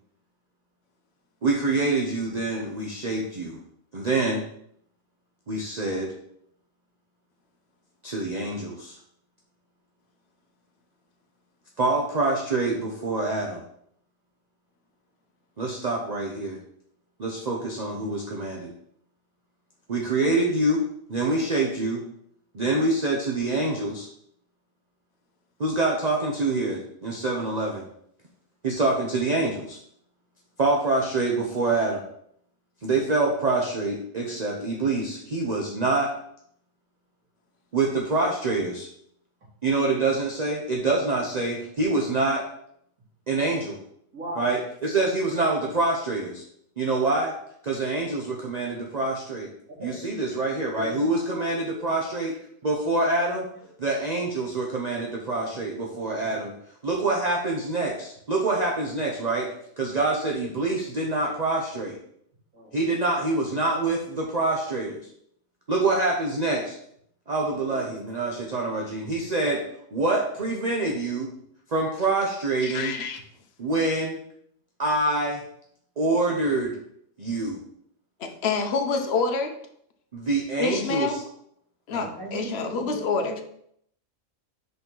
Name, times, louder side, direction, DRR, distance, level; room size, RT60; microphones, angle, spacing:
voice 1, 1.4-3.6 3.9-4.4 5.5-6.1 8.0-9.0 11.8-13.6 15.6-16.6 17.2-18.7 19.9-20.8 21.1-22.0 22.5-24.1 25.6-27.8 28.6-29.8 30.6-32.0 32.8-36.1 37.7-38.9 39.6-42.4 43.3-43.8 44.4-46.4 46.8-47.3 47.6-49.5 49.8-52.4 52.6-53.5 53.8-56.5 56.8-59.5 59.8-62.0 62.7-65.0 65.7-66.8 67.3-69.6 69.9-71.3 71.7-72.9 73.6-74.2 74.8-75.4 76.0-76.8 77.2-77.6 80.1-81.1 81.9-82.1, right 2 dB, 35° right, -1 dB, 0.8 m, -26 dB
voice 2, 44.1-44.5 49.8-49.9 50.8-51.7 56.3-56.5 62.5-62.7 67.7-67.9 82.0-83.4, right 1 dB, 75° right, -6 dB, 2.9 m, -38 dB
voice 3, 72.6-73.2 78.2-79.6 80.6-81.2 81.9-83.3, left 4 dB, 55° left, 5 dB, 1.0 m, -27 dB
5.3 x 4.2 x 4.5 m, 0.70 s
omnidirectional pair, 1.4 m